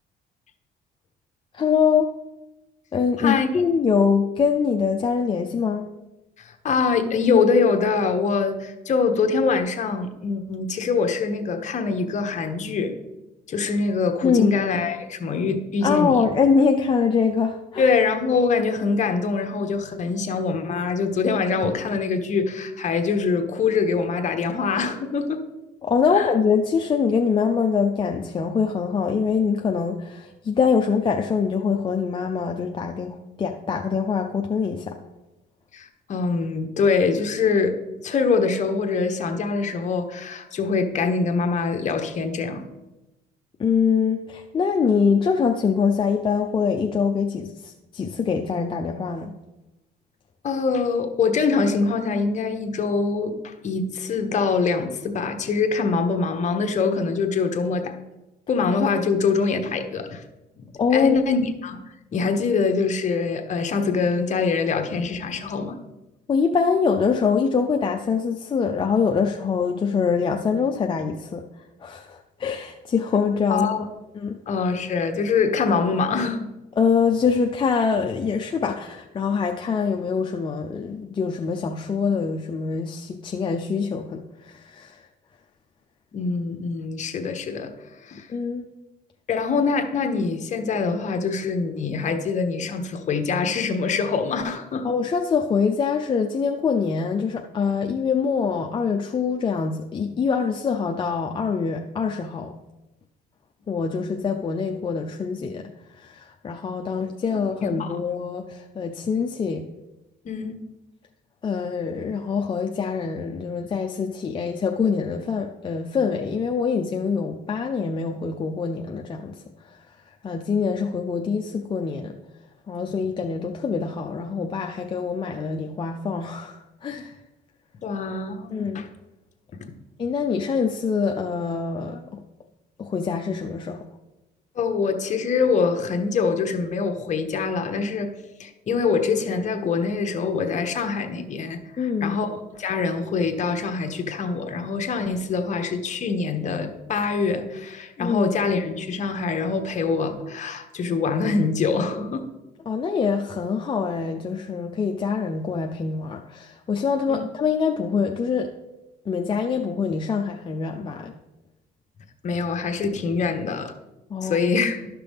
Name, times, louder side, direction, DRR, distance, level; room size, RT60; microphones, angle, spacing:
voice 1, 1.5-2.1 2.9-5.9 14.2-14.5 15.8-17.9 25.8-35.0 43.6-49.3 60.7-61.1 66.3-73.7 74.1-74.4 76.8-85.1 88.3-88.6 94.8-102.5 103.7-109.7 111.4-120.0 120.2-122.1 122.7-127.2 128.5-128.8 130.0-132.2 132.8-133.8 141.8-142.2 148.0-148.3 152.7-158.5 159.1-161.1 164.1-164.5, left 5 dB, 30° left, 2 dB, 0.6 m, -24 dB
voice 2, 6.4-12.9 13.5-16.2 17.8-25.4 26.1-26.3 35.7-37.8 38.0-42.7 50.4-58.0 58.5-60.2 60.6-61.8 62.1-65.8 73.5-73.8 74.5-76.5 86.1-87.7 88.0-88.3 89.3-94.9 107.3-107.9 110.2-110.6 127.8-128.9 129.6-129.7 134.5-138.1 138.4-142.3 142.6-152.2 157.1-157.2 162.2-163.7 164.2-164.8, left 5 dB, 45° left, 5 dB, 1.0 m, -24 dB
12.0 x 5.9 x 3.5 m, 0.99 s
cardioid pair, 110°, 17 cm